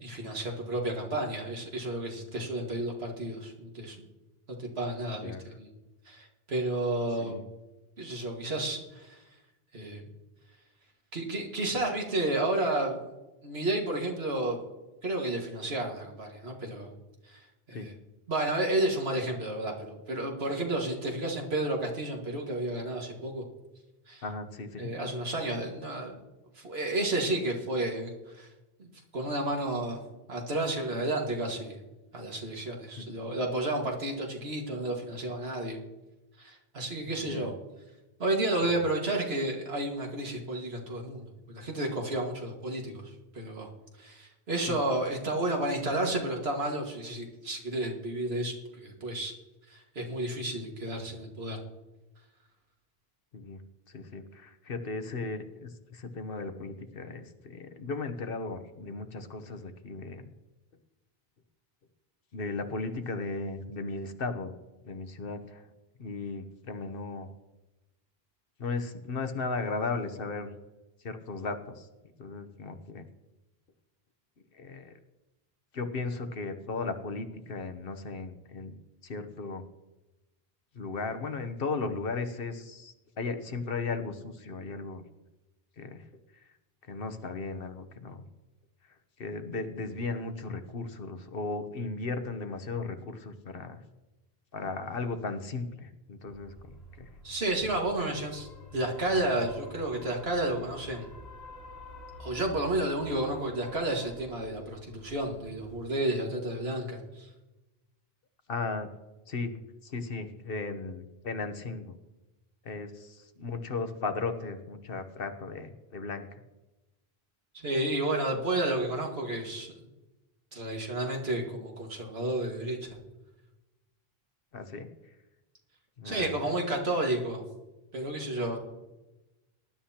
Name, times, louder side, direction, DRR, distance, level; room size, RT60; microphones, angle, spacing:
voice 1, 0.0-4.0 4.6-5.7 6.1-7.4 8.0-9.2 9.7-10.1 11.1-13.0 13.4-14.6 15.0-16.9 17.3-17.4 17.7-17.9 18.3-23.4 24.1-24.2 24.8-26.2 26.6-28.5 28.8-30.0 30.3-31.8 32.1-35.8 36.4-37.5 38.2-43.0 43.3-43.7 44.0-49.3 49.7-51.6 97.2-98.5 98.7-101.1 102.2-107.3 117.5-119.7 120.5-123.0 126.0-127.4 127.9-128.6, right 1 dB, 80° right, 1 dB, 2.1 m, -31 dB
voice 2, 24.2-25.0 33.0-33.1 37.0-37.5 38.7-38.8 44.7-44.8 53.3-53.6 53.9-60.2 62.3-64.5 64.9-65.6 66.0-67.3 68.6-70.5 71.0-71.9 72.2-73.0 74.5-74.9 75.7-78.7 79.0-79.6 80.7-85.0 85.8-86.0 86.9-88.2 89.2-93.8 94.5-97.1 108.5-108.9 109.3-111.9 112.6-116.3 124.5-124.9 126.0-126.3, left 3 dB, 65° left, 8 dB, 1.2 m, -36 dB
sound 1, 96.3-105.9, left 1 dB, 90° left, 2.5 m, -49 dB
19.0 x 11.5 x 2.9 m, 1.0 s
omnidirectional pair, 1.0 m